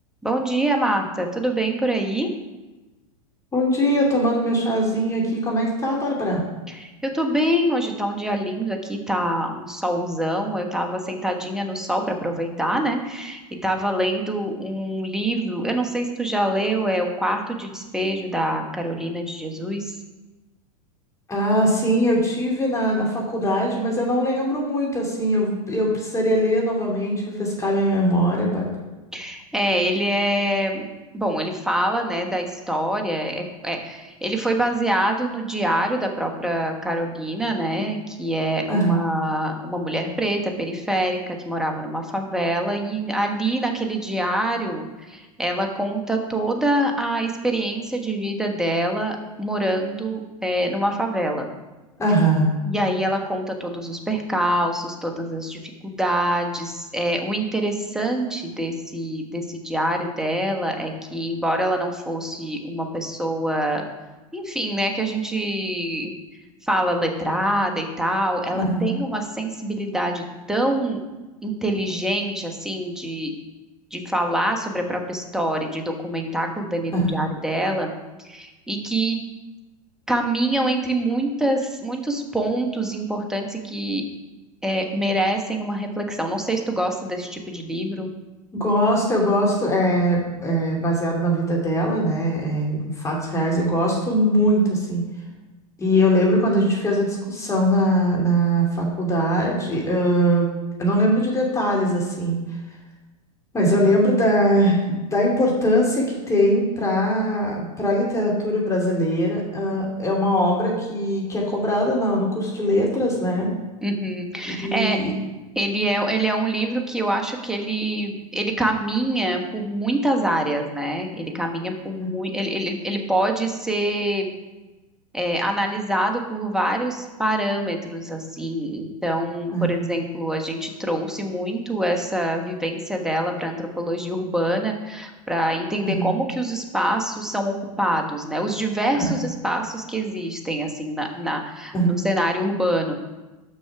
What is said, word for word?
Bom dia, Marta. Tudo bem por aí? Bom dia, tomando meu chazinho aqui. Como é que tá, Bárbara? Eu tô bem. Hoje tá um dia lindo aqui, tá um solzão. Eu tava sentadinha no sol para aproveitar, né? E tava lendo um livro. Eu não sei se tu já leu, é O Quarto de Despejo da Carolina de Jesus. Ah, sim, eu tive na, na faculdade, mas eu não lembro muito, assim. Eu, eu precisaria ler novamente, refrescar minha memória, Bárbara. É, ele é. Bom, ele fala, né, da história. É, é- ele foi baseado no diário da própria Carolina, né, que é Aham. uma, uma mulher preta, periférica, que morava numa favela. E ali naquele diário, ela conta toda a experiência de vida dela morando, é, numa favela. Aham. E aí ela conta todos os percalços, todas as dificuldades. É, o interessante desse, desse diário dela é que, embora ela não fosse uma pessoa, enfim, né, que a gente fala letrada e tal, ela tem Aham. uma sensibilidade tão inteligente, assim, de, de falar sobre a própria história, de documentar aquilo ali no Aham. diário dela, e que caminham entre muitas, muitos pontos importantes e que é, merecem uma reflexão. Não sei se tu gosta desse tipo de livro. Gosto, eu gosto, é, é baseado na vida dela, né? É, em fatos reais, eu gosto muito, assim. E eu lembro quando a gente fez a discussão na, na faculdade, ãh, eu não lembro de detalhes, assim. Mas eu lembro da, da importância que tem para para a literatura brasileira. Ah, é uma obra que, que é cobrada no, no curso de letras, né? Uhum. É, E ele é, ele é um livro que eu acho que ele, ele caminha por muitas áreas, né? Ele caminha por muito, ele, ele, ele pode ser é, analisado por vários parâmetros, assim. Então, por ah, exemplo, a gente trouxe muito essa vivência dela para a antropologia urbana, para entender como que os espaços são ocupados, né? Os diversos ah, espaços que existem, assim, na, na- no ah, cenário urbano.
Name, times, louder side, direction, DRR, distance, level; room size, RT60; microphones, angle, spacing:
voice 1, 0.2-2.3 6.7-19.9 29.1-30.9 31.1-51.5 52.7-63.8 64.3-66.1 66.6-71.0 71.4-73.3 73.9-77.9 78.2-79.2 80.1-84.1 84.6-88.1 113.8-115.0 115.5-124.3 125.1-142.9, right 1 dB, 5° right, 2 dB, 1.3 m, -25 dB
voice 2, 3.5-6.4 21.3-28.7 38.7-39.0 52.0-52.5 68.5-68.9 76.9-77.2 88.6-95.0 95.8-100.5 100.8-102.4 103.5-113.5 114.4-115.1 122.0-122.1 129.5-129.7 135.8-136.1 138.9-139.2 141.7-141.9, equal, 15° left, -2 dB, 2.8 m, -21 dB
6.4 x 6.1 x 6.0 m, 1.1 s
hypercardioid pair, 110°, 19 cm